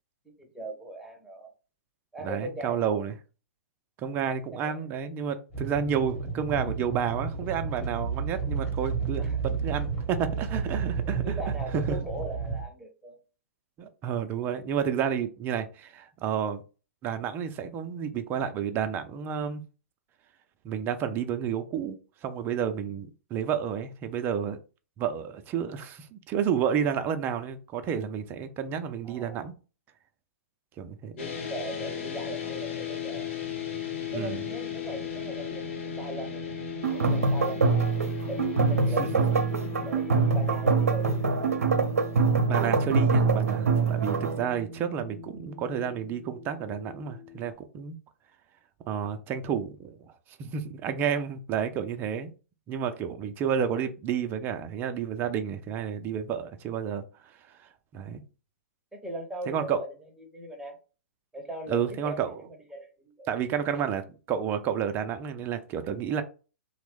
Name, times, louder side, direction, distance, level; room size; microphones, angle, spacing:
voice 1, 0.4-1.5 2.1-2.9 4.5-4.8 9.2-9.5 11.0-13.2 29.0-29.5 31.1-33.3 34.1-36.5 36.8-37.9 38.3-41.2 58.9-59.9 60.2-60.8 61.3-63.3, right 1 dB, 5° right, 0.8 m, -39 dB
voice 2, 2.2-3.1 4.0-11.4 11.7-12.0 13.8-16.6 17.0-19.6 20.6-24.6 25.0-29.5 30.8-31.2 34.1-34.4 39.0-39.2 42.5-48.0 48.9-50.0 50.4-52.3 52.7-57.0 57.9-58.2 59.5-59.8 61.7-62.4 63.3-66.2, right 8 dB, 25° right, 0.4 m, -30 dB
sound 1, 5.5-12.7, right 5 dB, 20° left, 1.0 m, -31 dB
sound 2, 31.2-47.5, left 7 dB, 55° left, 0.9 m, -37 dB
sound 3, 36.8-44.4, right 4 dB, 80° right, 0.5 m, -24 dB
2.9 x 2.1 x 3.2 m
hypercardioid pair, 120°, 8 cm